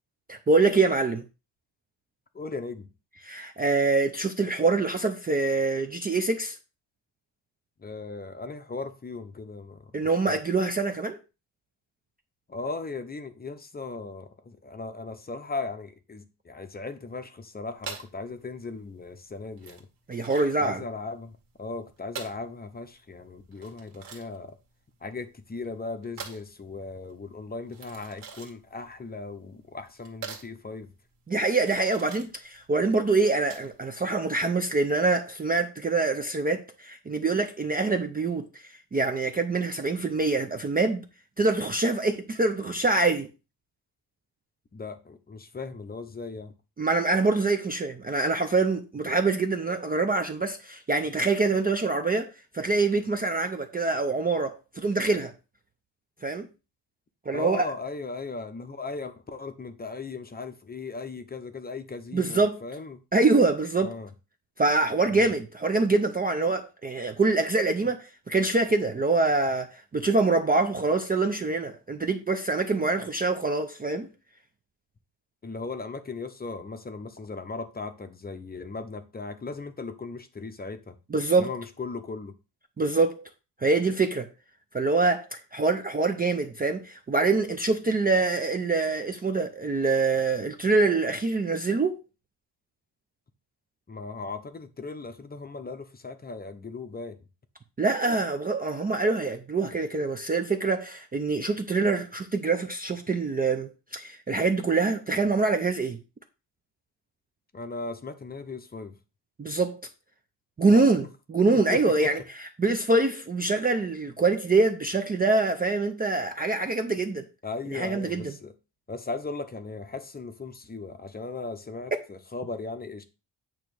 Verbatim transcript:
بقول لك ايه يا معلم؟ قول يا نجم. آه، انت شفت الحوار اللي حصل في جي تي اي ستة؟ آه أنهي حوار فيهم كده ما ان هم مشرحش. اجلوها سنه كمان. اه هي دي يا اسطى. انا انا الصراحه يعني يعني زعلت فشخ الصراحه، انا كنت عايزه تنزل السنه دي يعني. هي حوار كنت عايز يزعل. العبها، اه كنت عايز العبها فشخ يعني. بيقولوا هيبقى فيها حاجات كتيره بقى بيزنس و... والاونلاين بتاعها هيكون احلى واحسن من جي تي خمسة. دي حقيقه، دي حقيقه. وبعدين وبعدين برضو ايه، انا انا صراحه متحمس لان انا سمعت كده تسريبات ان بيقول لك ان اغلب البيوت، يعني يكاد منها سبعين في المية هتبقى في الماب. تقدر تخشها في اي تقدر تخشها عادي. ده مش فاهم اللي هو ازاي يعني. ما انا انا برضو زيك مش فاهم. انا انا حرفيا متحمس جدا ان انا اجربها، عشان بس يعني تخيل كده وانت ماشي بالعربيه فتلاقي بيت مثلا عجبك كده او عماره فتقوم داخلها. فاهم؟ فاللي هو اه ايوه ايوه، اللي هو اي ابارتمنت، اي مش عارف ايه، اي كذا كذا، اي كازينو، بالظبط. فاهم. ايوه بالظبط. اه فحوار اه جامد، حوار جامد جدا طبعا. اللي هو يعني كل الاجزاء القديمه ما كانش فيها كده، اللي هو بتشوفها مربعات وخلاص، يلا مش من هنا، انت ليك بس اماكن معينه تخشها وخلاص. فاهم؟ اللي هو الاماكن يسطا، مثلا مثلا زي العماره بتاعتك، زي المبنى بتاعك، لازم انت اللي تكون مشتريه ساعتها. انما بالظبط. مش كله كله. بالظبط. فهي دي الفكره. فاللي هو حوار حوار جامد. فاهم؟ وبعدين انت شفت ال ال اسمه ده ال- التريلر الاخير اللي نزله. ما اعتقد التريل الاخير ده هم اللي قالوا في ساعتها هيأجلوه باين. لا بغ- هم قالوا هيأجلوها كده كده، بس هي الفكره اني شفت التريلر، شفت الجرافيكس، شفت ال- الحاجات دي كلها. تخيل معمول على جهاز ايه؟ انا سمعت ان هي بي اس خمسة. بالظبط. جنون جنون، ايوه يعني. بي اس خمسة وبيشغل الكواليتي ديت بالشكل ده. فاهم انت؟ حاجه حاجه جامده جدا. يعني حاجه ايوه جامده ايوه، جدا. بس بس عايز اقول لك يعني حاسس انه في مصيبه، عشان انا سمعت خبر يعني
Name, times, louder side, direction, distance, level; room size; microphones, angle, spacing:
voice 1, 0.3-1.2 3.2-6.6 9.9-11.2 20.1-20.8 31.3-41.0 41.4-43.3 46.8-55.3 56.2-56.5 57.3-57.7 62.1-62.6 63.1-64.0 64.6-74.1 81.1-81.5 82.8-83.2 83.6-84.3 84.7-92.0 97.8-106.0 109.4-109.8 110.6-112.2 112.6-117.2 117.7-118.3, right 3 dB, 20° right, 0.4 m, -25 dB
voice 2, 2.3-2.9 7.8-9.9 10.3-10.4 12.5-19.9 20.6-24.6 25.0-30.9 44.7-46.5 57.3-63.0 63.8-64.1 65.1-65.3 75.4-81.0 81.4-82.4 93.9-97.2 107.5-108.9 110.7-110.8 111.5-112.1 117.4-118.5 118.9-123.0, left 3 dB, 20° left, 0.6 m, -37 dB
sound 1, 17.8-33.9, right 6 dB, 90° right, 1.9 m, -45 dB
8.8 x 3.0 x 6.2 m
wide cardioid pair, 170°, 46 cm